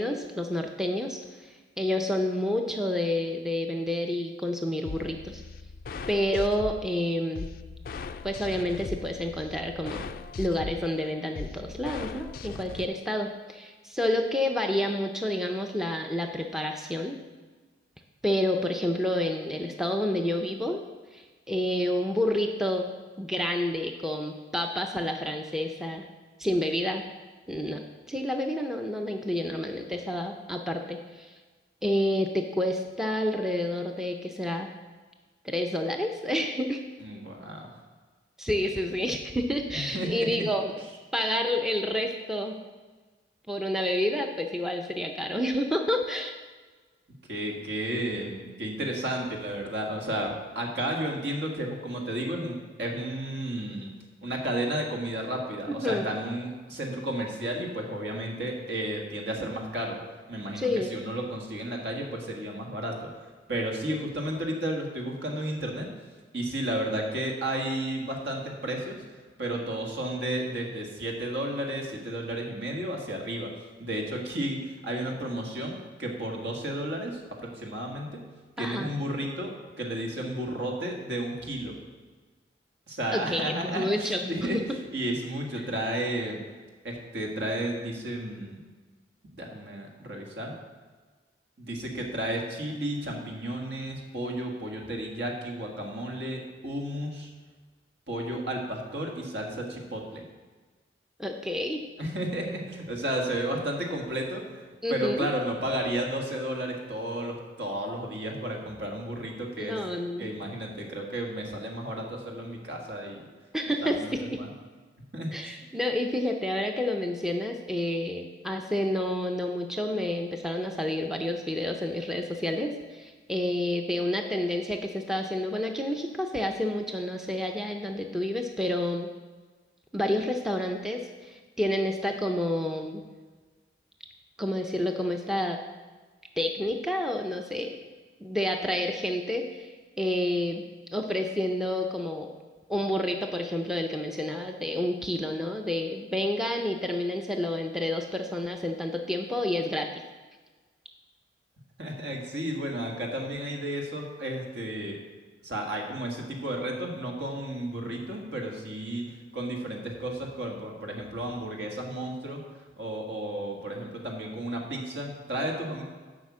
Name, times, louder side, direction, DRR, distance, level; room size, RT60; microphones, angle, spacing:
voice 1, 0.0-5.4 6.1-7.5 8.2-10.1 10.4-17.2 18.2-20.8 21.1-22.9 23.2-26.0 26.4-27.0 27.5-31.3 31.8-34.7 35.4-36.8 38.4-40.7 41.1-42.6 43.5-46.3 55.7-56.1 60.6-60.9 78.6-78.9 83.1-84.5 85.6-85.7 101.2-101.8 104.8-105.3 109.6-110.3 113.5-114.4 115.3-129.1 129.9-133.0 134.4-135.6 136.4-137.8 138.2-140.6 140.9-142.3 142.7-149.9, left 1 dB, 5° right, 3 dB, 0.5 m, -29 dB
sound 1, 4.9-12.8, left 4 dB, 50° left, 0.3 m, -39 dB
voice 2, 37.0-37.7 39.7-40.5 47.3-53.9 54.2-60.0 60.3-65.9 66.3-69.0 69.4-73.5 73.8-78.2 78.6-81.7 82.9-84.6 84.9-86.4 86.8-88.6 89.3-90.5 91.6-97.3 98.1-100.2 102.0-104.4 104.9-109.8 110.2-113.2 113.8-114.5 115.1-115.5 151.8-155.0 155.4-162.4 162.8-165.8, right 1 dB, 70° right, 0 dB, 1.8 m, -33 dB
7.8 x 5.6 x 7.4 m, 1.4 s
head